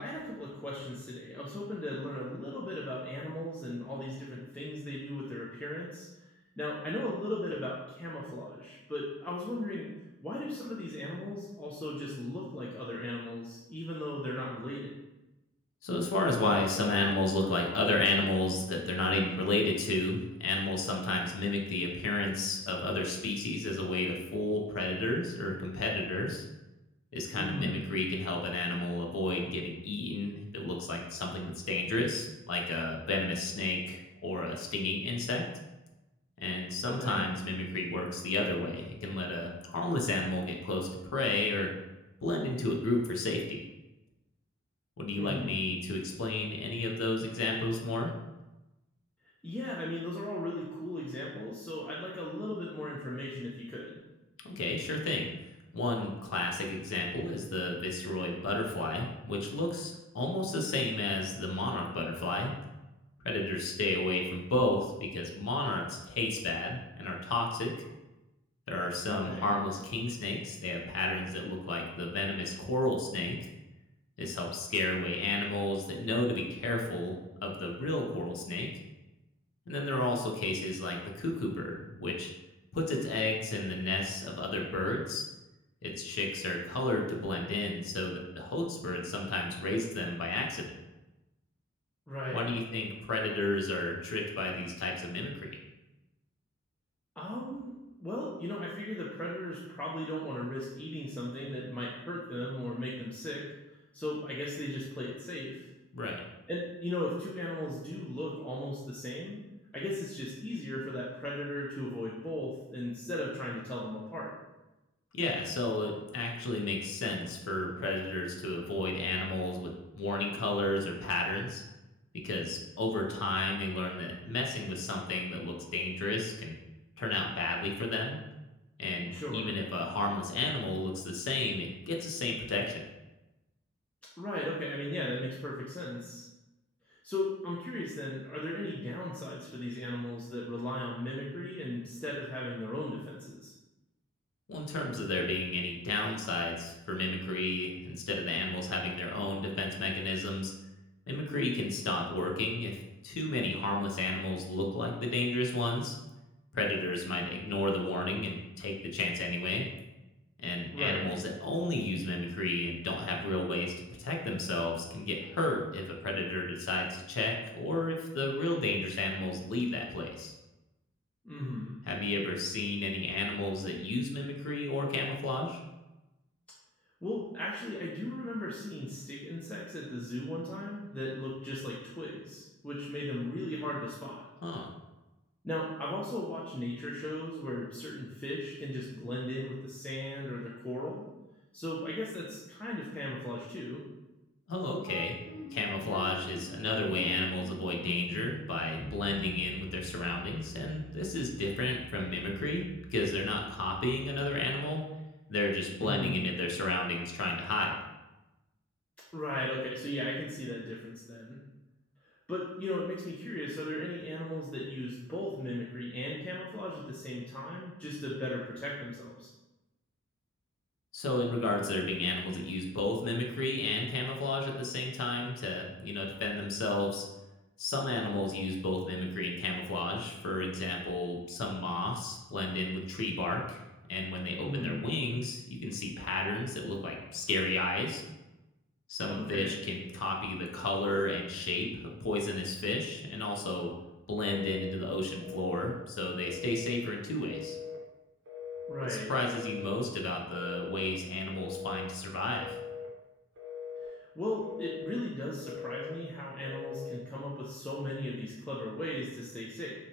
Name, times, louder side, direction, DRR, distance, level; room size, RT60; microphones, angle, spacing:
voice 1, 0.0-6.3 6.6-9.9 10.2-14.9 27.3-27.8 36.8-37.3 45.1-45.6 49.4-53.9 69.1-69.5 92.1-92.6 97.2-103.4 103.9-105.7 106.5-109.4 109.7-114.3 129.1-129.6 134.2-136.3 136.9-143.5 160.7-161.1 171.2-171.8 177.0-184.3 185.4-191.0 191.5-193.8 205.8-206.2 209.1-211.4 212.3-219.3 234.4-234.8 239.1-239.6 248.7-249.1 253.8-259.7, left 1 dB, 5° left, -7 dB, 0.3 m, -37 dB
voice 2, 15.8-26.5 27.1-35.4 36.4-41.7 42.2-43.6 45.0-48.1 54.4-55.3 55.7-62.5 63.2-67.7 68.7-73.5 74.2-78.7 79.7-82.3 82.7-85.3 85.8-90.7 92.3-95.5 105.9-106.2 115.1-119.7 120.0-121.6 122.2-126.6 127.0-128.2 128.8-132.8 144.5-150.5 151.1-156.0 156.5-159.7 160.4-170.3 171.9-175.6 184.4-184.7 194.5-195.1 195.5-202.6 202.9-204.8 205.3-207.8 220.9-227.0 227.6-233.6 233.9-238.0 238.9-243.7 244.1-247.6 248.9-252.6, left 2 dB, 80° left, 1 dB, 0.4 m, -32 dB
sound 1, 194.9-204.6, right 1 dB, 35° right, 0.8 m, -45 dB
Telephone, 244.2-244.7 245.2-245.8 246.2-246.8 247.2-247.8 248.3-248.8 249.3-249.8 250.3-250.9 251.3-251.9 252.3-252.9 253.4-253.9 254.3-254.9 255.4-256.0 256.4-257.0, left 7 dB, 65° right, 0.5 m, -41 dB
2.8 x 2.1 x 2.6 m, 0.98 s
head